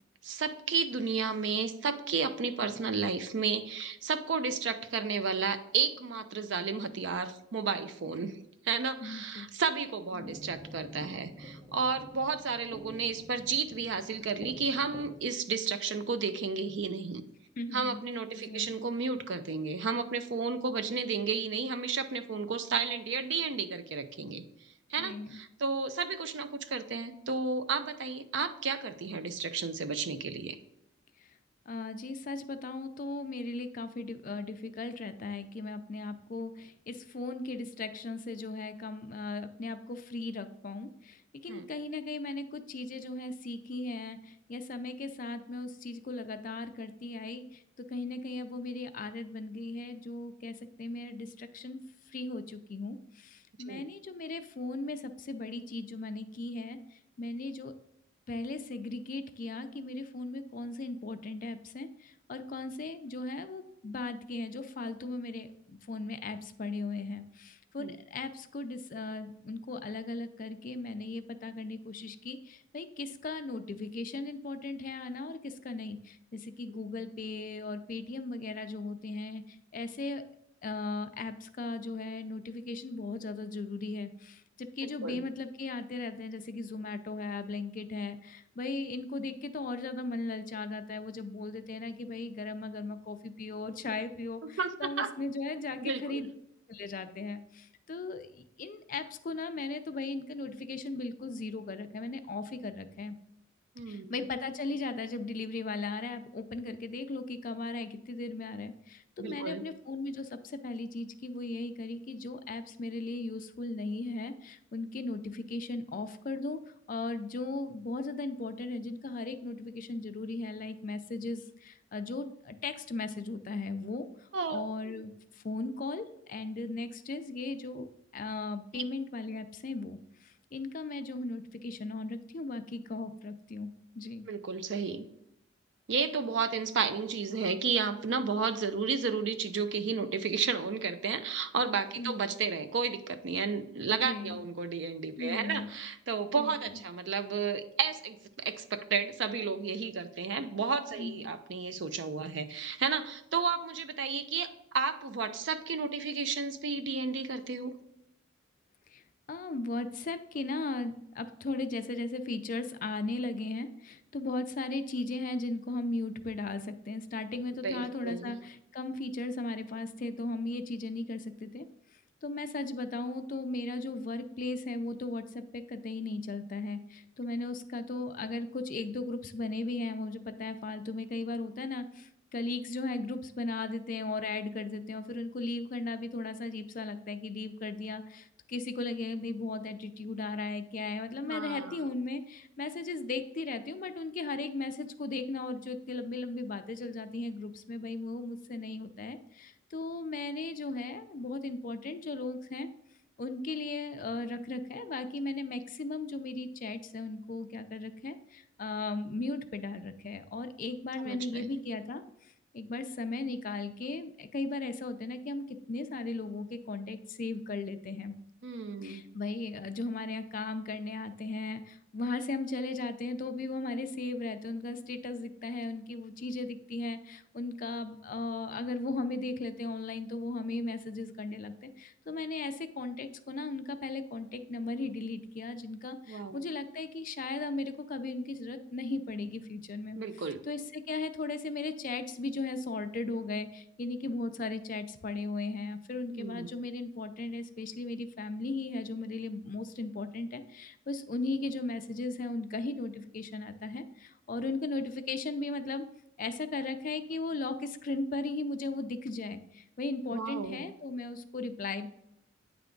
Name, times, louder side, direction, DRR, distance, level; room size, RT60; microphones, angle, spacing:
voice 1, 0.2-8.4 8.6-17.2 17.7-24.4 24.9-30.6 41.5-41.7 53.7-53.8 67.8-67.9 85.0-85.2 94.4-95.1 95.8-96.3 103.8-104.1 109.2-109.6 124.3-124.7 128.7-128.8 134.3-135.1 135.9-157.7 167.6-168.3 191.2-191.7 211.0-211.5 218.4-219.0 236.1-236.4 240.0-240.4 246.1-246.5 260.1-260.6, right 5 dB, 70° right, 10 dB, 0.5 m, -32 dB
voice 2, 9.0-9.5 10.1-10.3 17.6-18.0 18.3-18.8 25.0-25.4 31.2-31.3 31.7-47.6 47.9-51.8 52.1-57.7 58.3-80.2 80.6-96.3 96.7-103.2 103.9-116.6 116.9-127.9 128.1-133.7 134.0-134.3 142.0-142.2 143.9-144.4 145.2-145.7 146.4-146.5 151.0-151.2 158.9-159.0 159.3-171.7 172.2-202.7 203.2-212.0 212.5-218.1 218.8-255.9 256.2-261.9, left 3 dB, 45° left, 9 dB, 0.4 m, -37 dB
sound 1, 10.2-15.2, equal, 15° right, 0.7 m, -48 dB
9.0 x 3.4 x 3.8 m, 0.81 s
head